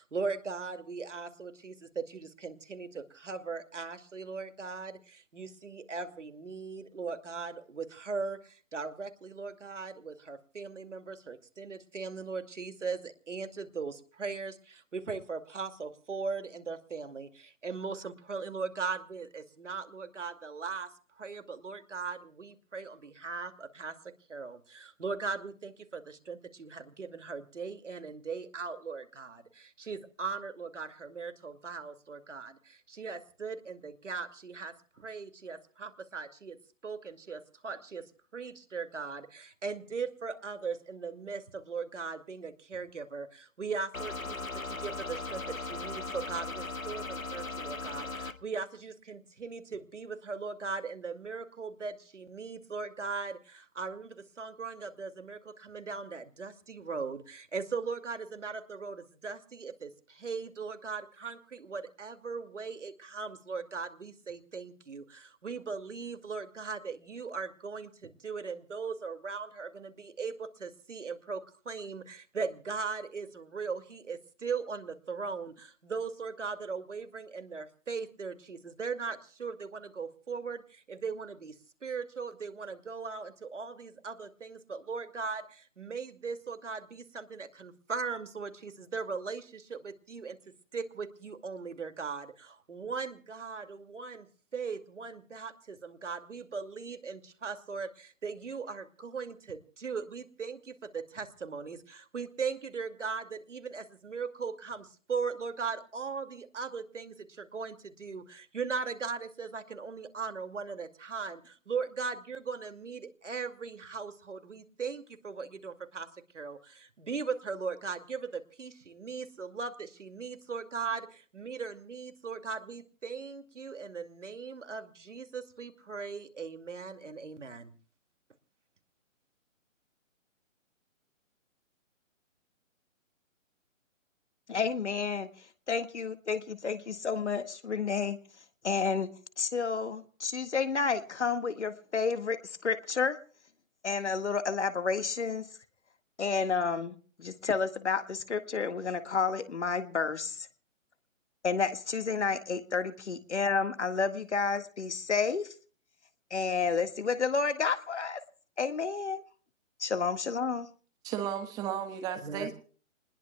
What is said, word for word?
Lord God, we ask, Lord Jesus, that you just continue to cover Ashley, Lord God. You see every need, Lord God, with her directly, Lord God, with her family members, her extended family, Lord Jesus. Answer those prayers. We pray for Apostle Ford and their family. And most importantly, Lord God, it's not, Lord God, the last prayer, but Lord God, we pray on behalf of Pastor Carol. Lord God, we thank you for the strength that you have given her day in and day out, Lord God. She has honored, Lord God, her marital vows, Lord God. She has stood in the gap. She has prayed. She has prophesied. She has spoken. She has taught. She has preached, dear God, and did for others in the midst of, Lord God, being a caregiver. We ask, Lord Jesus, that you give her the strength that she needs, Lord God, restore her mercy, Lord God. We ask that you just continue to be with her, Lord God, in the miracle that she needs, Lord God. I remember the song growing up, there's a miracle coming down that dusty road. And so, Lord God, it doesn't matter if the road is dusty, if it's paved, Lord God, concrete, whatever way it comes, Lord God, we say thank you. We believe, Lord God, that you are going to do it, and those around her are going to be able to see and proclaim that God is real. He is still on the throne. Those, Lord God, that are wavering in their faith, their Jesus, they're not sure if they want to go forward, if they want to be spiritual, if they want to go out into all these other things. But Lord God, may this, Lord God, be something that confirms, Lord Jesus, their relationship with you and to stick with you only, dear God. One God, one faith, one baptism, God. We believe and trust, Lord, that you are going to do it. We thank you for the testimonies. We thank you, dear God, that even as this miracle comes forward, Lord God, all the other things that you're going to do, you're not a God that says I can only honor one at a time. Lord God, you're going to meet every household. We thank you for what you're doing for Pastor Carol. Be with her, Lord God. Give her the peace she needs, the love that she needs, Lord God. Meet her needs, Lord God. We thank you in the name of Jesus. We pray, amen and amen. Amen. Thank you. Thank you. Thank you so much, Renee. And till Tuesday night, come with your favorite scripture and a little elaborations. And um, just tell us about the scripture, and we're going to call it My Verse. And that's Tuesday night, eight thirty p.m. I love you guys. Be safe. And let's see what the Lord got for us. Amen. Shalom, shalom. Shalom, shalom. You guys stay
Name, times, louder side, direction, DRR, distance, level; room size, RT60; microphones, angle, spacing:
voice 1, 0.0-24.0 24.3-36.6 36.8-38.1 38.3-81.6 81.8-94.3 94.5-116.1 116.3-127.7 162.2-162.5, right 5 dB, 65° right, 8 dB, 2.6 m, -39 dB
sound 1, 43.9-48.3, left 3 dB, 90° left, 1.9 m, -38 dB
voice 2, 134.5-135.3 135.7-138.2 138.6-139.1 139.4-143.2 143.8-145.5 146.2-150.5 151.4-155.5 156.3-158.2 158.6-159.2 159.8-160.7, left 5 dB, 60° left, 10 dB, 1.9 m, -30 dB
voice 3, 161.0-162.5, right 9 dB, 10° right, 8 dB, 1.3 m, -34 dB
29.5 x 20.5 x 2.3 m, 0.43 s
figure-of-eight pair, 145°, 40 cm